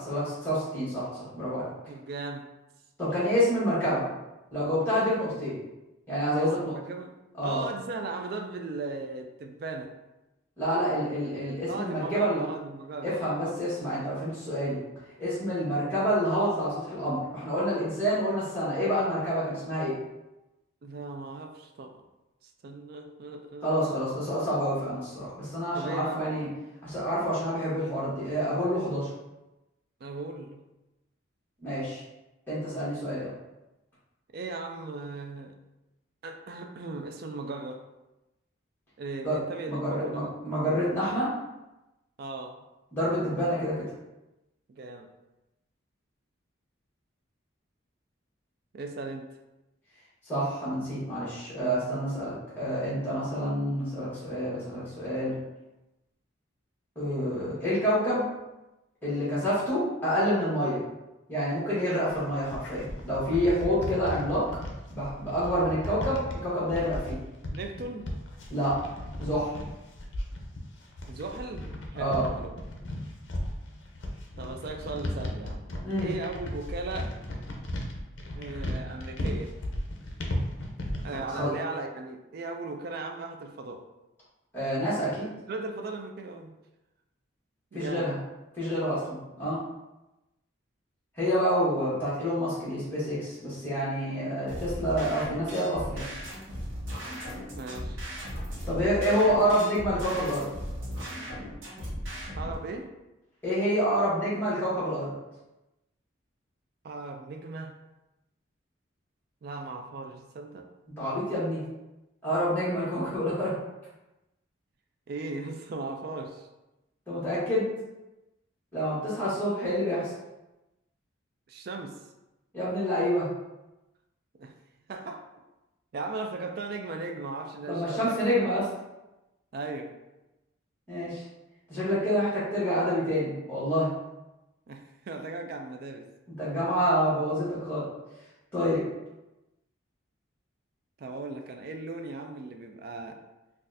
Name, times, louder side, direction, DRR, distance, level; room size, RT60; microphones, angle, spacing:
voice 1, 0.0-1.7 3.0-4.0 4.5-5.6 6.1-6.8 7.4-7.6 10.6-12.4 13.0-14.8 15.2-20.0 23.6-26.5 26.8-29.1 31.6-32.0 32.5-33.3 39.2-39.4 39.7-41.3 42.9-43.9 50.2-55.3 56.9-58.2 59.0-60.8 61.3-64.5 64.9-67.2 68.5-68.8 69.2-69.5 72.0-72.3 75.8-76.1 81.1-81.5 84.5-85.3 87.7-88.2 88.5-89.6 91.2-96.1 98.7-100.4 103.4-105.1 111.0-111.6 112.2-113.6 117.1-117.7 118.7-120.1 122.5-123.3 127.7-128.7 130.9-131.2 131.7-133.9 136.4-137.9 138.5-138.8, equal, 10° left, -11 dB, 1.5 m, -28 dB
voice 2, 1.9-2.4 6.4-7.1 7.4-9.9 11.7-13.6 13.8-14.1 20.8-22.0 22.4-24.0 25.7-26.5 30.0-30.6 34.3-35.6 36.2-37.8 39.0-40.3 42.2-42.6 44.7-45.1 48.7-49.3 67.5-68.2 71.1-72.6 74.4-75.7 76.0-77.2 78.4-79.6 81.0-83.8 85.5-86.6 87.7-88.2 94.8-95.1 97.6-98.0 102.3-102.9 106.8-107.7 109.4-110.7 115.1-116.5 121.5-122.0 124.4-124.5 124.9-125.4 125.9-128.2 129.5-129.9 134.7-136.1 141.0-143.2, right 3 dB, 50° right, 4 dB, 0.3 m, -37 dB
sound 1, 62.1-81.2, left 1 dB, 70° left, 0.6 m, -36 dB
sound 2, 94.5-102.5, equal, 85° right, 1.0 m, -37 dB
3.9 x 2.4 x 2.6 m, 0.97 s
head